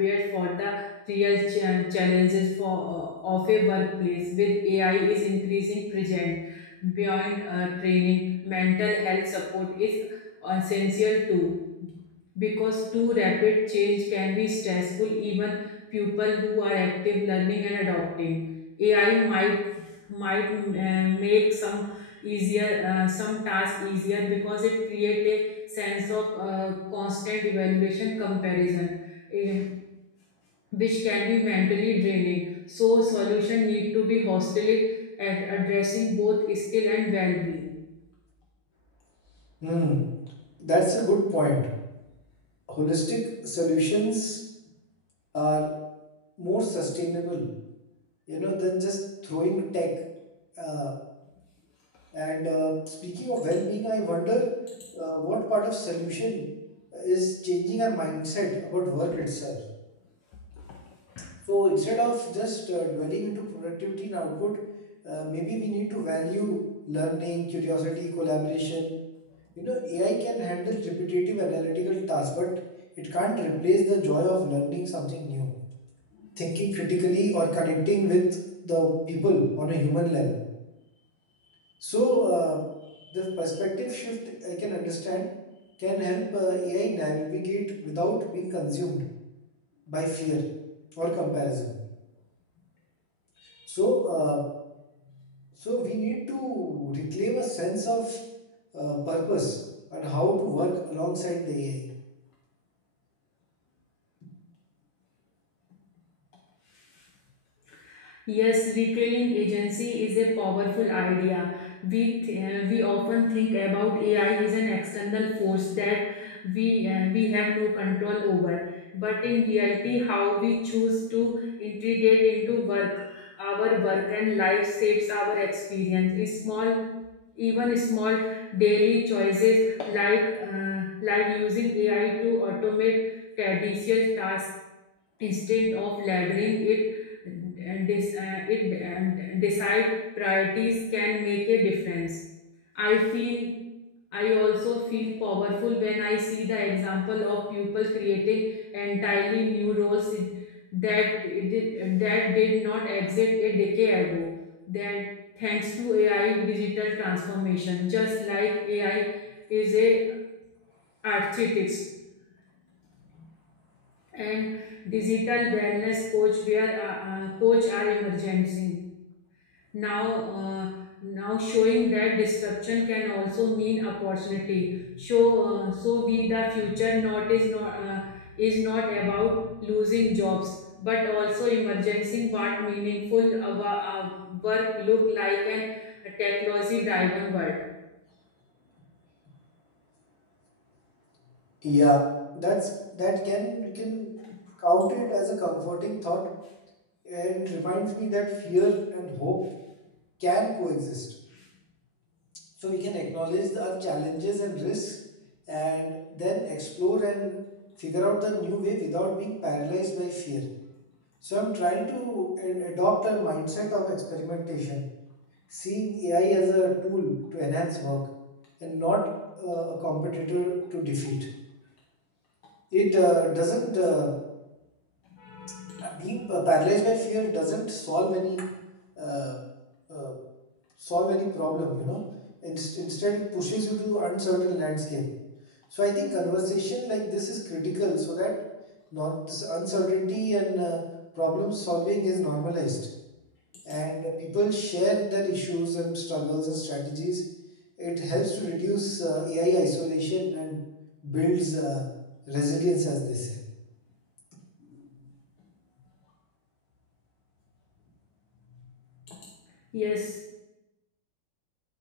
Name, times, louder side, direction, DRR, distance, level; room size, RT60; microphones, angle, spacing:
voice 1, 0.0-11.5 11.8-11.9 12.4-18.4 18.8-29.7 30.7-37.7 61.2-61.3 93.6-93.7 107.8-126.9 127.4-134.5 135.2-142.2 142.8-143.6 144.1-150.3 150.7-154.3 154.7-155.1 155.4-160.2 161.0-161.8 164.1-168.8 169.7-170.7 171.0-180.5 180.8-187.6 225.2-225.9 259.7-260.2, left 5 dB, 85° left, -2 dB, 1.8 m, -26 dB
voice 2, 39.6-40.0 40.6-41.7 42.7-44.4 45.3-45.7 46.4-47.5 48.3-49.9 50.6-50.9 52.1-54.5 54.9-56.4 56.9-59.6 61.5-64.6 65.0-66.6 66.9-68.9 69.6-72.5 73.0-75.5 76.4-78.2 78.6-80.4 81.8-82.6 83.1-85.3 85.8-89.0 89.9-90.4 91.0-91.7 93.7-94.4 95.6-98.2 98.7-99.6 99.9-101.8 191.6-192.0 192.3-194.1 194.6-196.2 197.0-199.4 200.2-201.1 202.6-205.0 205.5-207.3 207.8-210.4 211.2-214.8 215.5-218.0 218.6-219.0 219.4-221.3 222.7-224.2 225.8-228.4 229.0-229.4 229.9-230.1 230.8-232.0 232.4-235.1 235.7-238.3 238.9-240.8 241.2-242.8 243.6-247.2 247.8-250.6 251.0-251.9 252.3-253.4, equal, 65° left, -5 dB, 2.8 m, -27 dB
10.5 x 4.1 x 4.2 m, 0.96 s
omnidirectional pair, 2.3 m